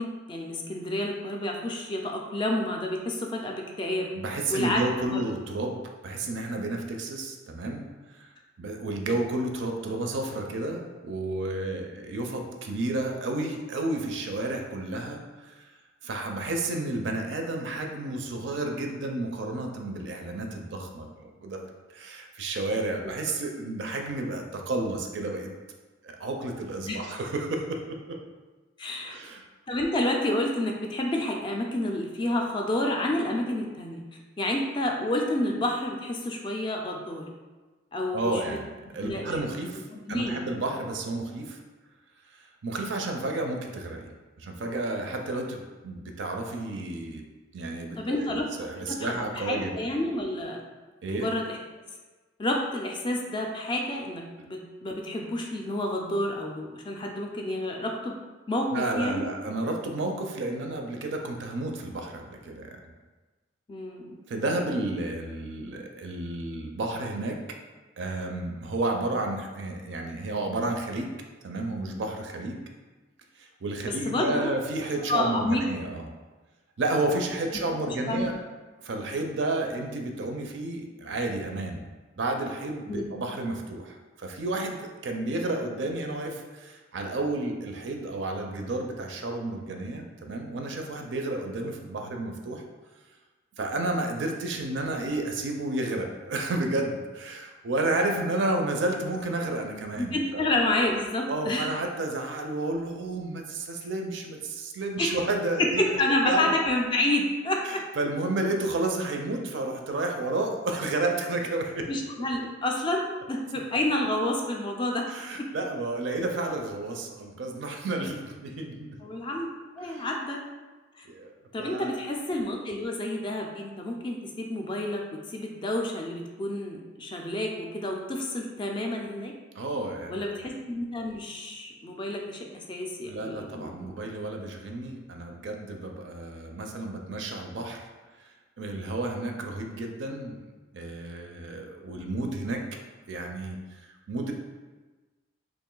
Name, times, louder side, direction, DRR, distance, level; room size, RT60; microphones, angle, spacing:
voice 1, 0.0-4.1 4.5-4.8 5.1-5.2 23.0-23.1 26.9-27.0 28.8-29.1 29.7-34.0 34.4-37.3 37.9-38.6 39.0-39.4 40.1-40.4 48.0-48.5 48.9-50.6 51.1-51.6 52.4-58.2 58.5-59.2 63.7-64.0 73.8-74.5 75.1-75.7 78.1-78.4 82.9-83.1 100.0-101.8 105.0-105.2 105.6-107.8 111.9-115.0 115.3-115.5 119.0-119.5 119.8-120.4 121.0-121.1 121.5-125.0 125.3-129.3 130.1-133.9, left 1 dB, 25° left, 1 dB, 0.3 m, -29 dB
voice 2, 4.1-7.9 8.1-8.3 8.6-15.5 16.0-21.6 21.9-25.5 26.0-28.2 29.0-29.4 38.1-38.6 38.9-39.8 40.1-41.6 42.6-44.1 44.4-47.2 47.5-49.8 51.0-51.3 58.7-62.8 64.3-67.6 68.0-71.1 71.4-72.6 73.4-76.1 76.8-78.3 78.8-81.8 82.2-92.6 93.6-100.5 101.3-105.8 106.2-106.5 107.6-111.9 115.1-118.9 119.8-120.1 121.0-121.3 121.6-122.0 129.6-130.2 133.0-137.9 138.6-140.4 140.7-142.8 143.1-144.3, right 2 dB, 65° right, 3 dB, 0.4 m, -31 dB
3.0 x 2.5 x 3.7 m, 1.3 s
head